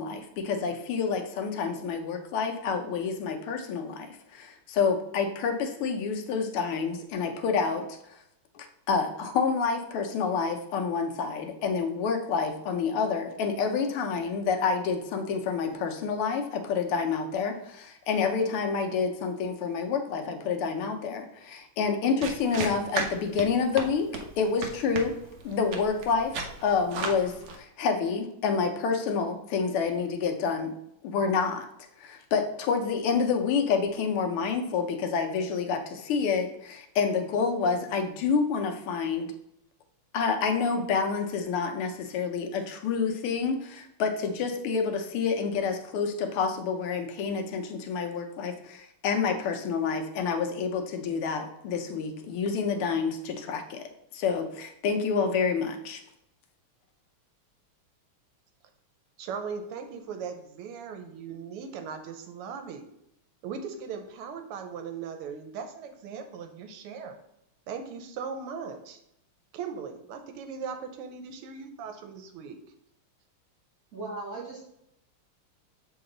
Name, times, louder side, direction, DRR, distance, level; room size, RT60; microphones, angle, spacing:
voice 1, 0.0-8.0 8.5-25.2 25.4-26.4 26.6-30.7 31.0-31.7 32.0-39.3 40.1-53.9 54.1-56.0, left 5 dB, 80° left, 5 dB, 1.6 m, -28 dB
sound 1, 22.2-27.6, right 4 dB, 65° right, 1.0 m, -36 dB
voice 2, 59.2-62.8 63.4-67.2 67.7-69.0 69.5-72.6, right 6 dB, 85° right, 7 dB, 1.6 m, -38 dB
voice 3, 73.9-74.6, right 3 dB, 40° right, -6 dB, 3.0 m, -37 dB
7.0 x 3.9 x 3.8 m, 0.78 s
omnidirectional pair, 2.4 m